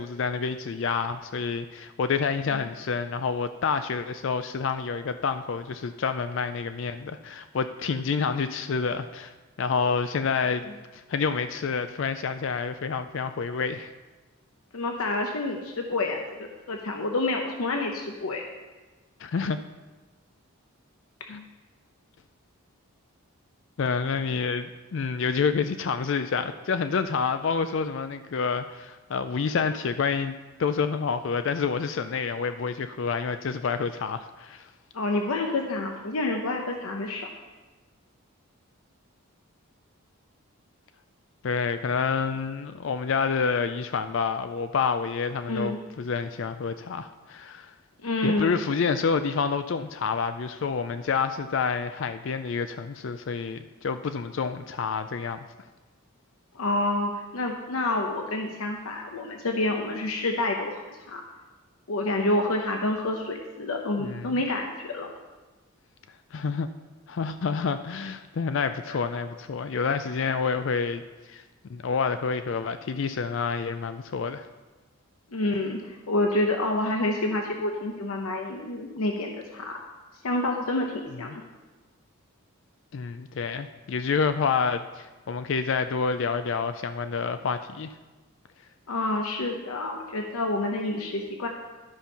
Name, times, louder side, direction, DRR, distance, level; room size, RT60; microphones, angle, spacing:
voice 1, 0.0-9.3 9.6-10.6 10.9-13.9 19.2-19.6 21.3-21.4 23.8-30.3 30.6-34.7 41.4-47.7 48.2-55.5 64.0-64.4 66.3-66.7 67.1-71.0 71.3-71.4 71.7-74.5 82.9-87.9, left 5 dB, 55° left, 10 dB, 0.4 m, -28 dB
voice 2, 14.7-18.4 34.9-37.3 45.5-45.8 48.0-48.5 56.5-60.7 61.1-61.2 61.9-65.1 68.9-69.0 69.3-69.4 75.3-79.8 80.2-81.4 88.9-91.5, left 2 dB, 80° left, 2 dB, 0.8 m, -28 dB
13.0 x 5.4 x 5.7 m, 1.2 s
head